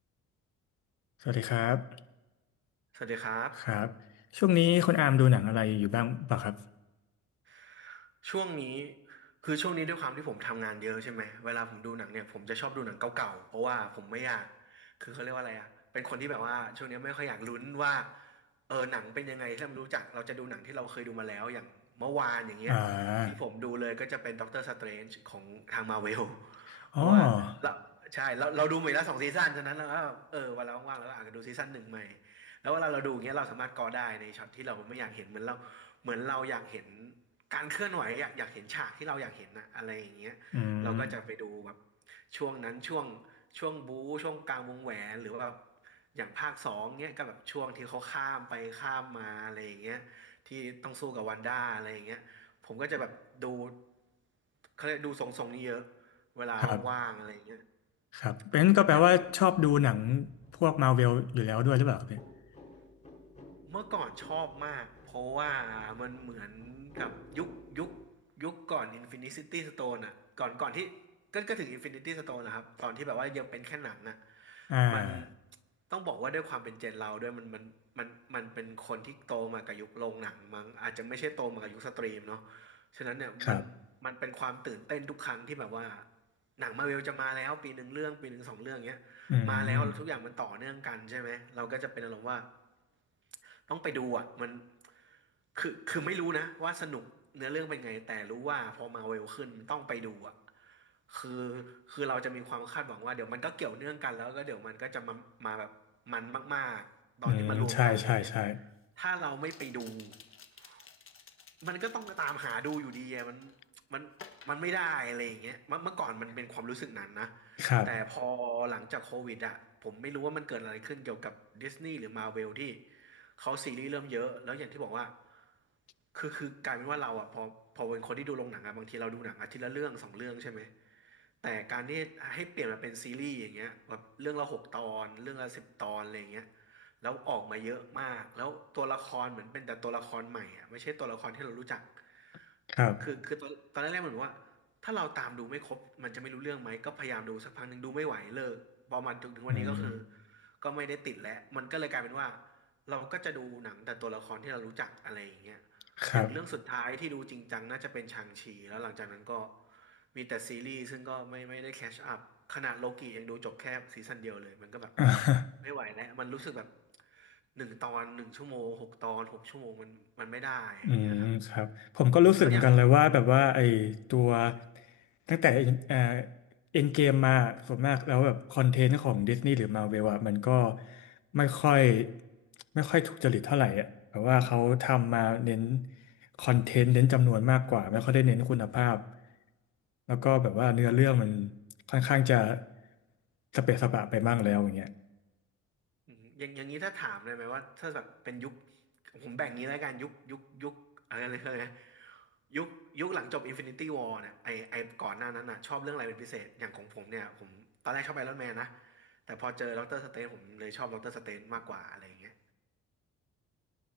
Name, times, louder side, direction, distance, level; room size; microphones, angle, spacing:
voice 1, 1.2-1.8 3.7-3.9 4.3-6.6 22.7-23.4 26.9-27.5 40.5-41.1 56.6-56.8 58.1-60.3 60.6-62.2 74.7-75.2 83.4-83.7 89.3-89.9 107.3-108.6 117.6-117.9 142.8-143.0 149.5-149.9 156.0-156.3 165.0-165.5 170.8-174.6 175.3-176.3 176.7-181.1 181.3-182.1 182.7-185.8 186.4-189.1 190.1-191.5 191.9-192.6 193.5-194.9, left 13 dB, 75° left, 0.6 m, -26 dB
voice 2, 2.9-3.6 7.5-18.4 18.7-27.3 27.6-37.1 37.5-41.7 42.1-53.8 54.8-57.6 58.8-59.0 63.7-68.0 68.4-71.0 71.3-75.3 75.9-83.7 84.0-86.0 86.6-92.5 93.4-94.6 95.0-95.2 95.5-100.3 100.6-105.7 106.1-106.9 107.2-108.3 109.0-110.1 110.6-110.9 111.6-113.5 113.9-114.1 114.5-125.4 126.1-142.5 143.0-144.4 144.8-148.6 148.9-152.4 152.9-155.6 156.1-164.9 165.6-166.7 167.1-171.3 172.4-172.7 173.3-173.4 196.1-198.6 199.1-200.8 201.1-212.3, right 6 dB, 40° right, 1.0 m, -38 dB
sound 1, 58.8-68.1, left 2 dB, 25° left, 4.6 m, -53 dB
sound 2, 107.7-107.8 109.4-113.6 114.1-115.5 115.7-116.1, left 6 dB, 45° left, 1.3 m, -55 dB
24.0 x 11.0 x 2.7 m
cardioid pair, 90°, 30 cm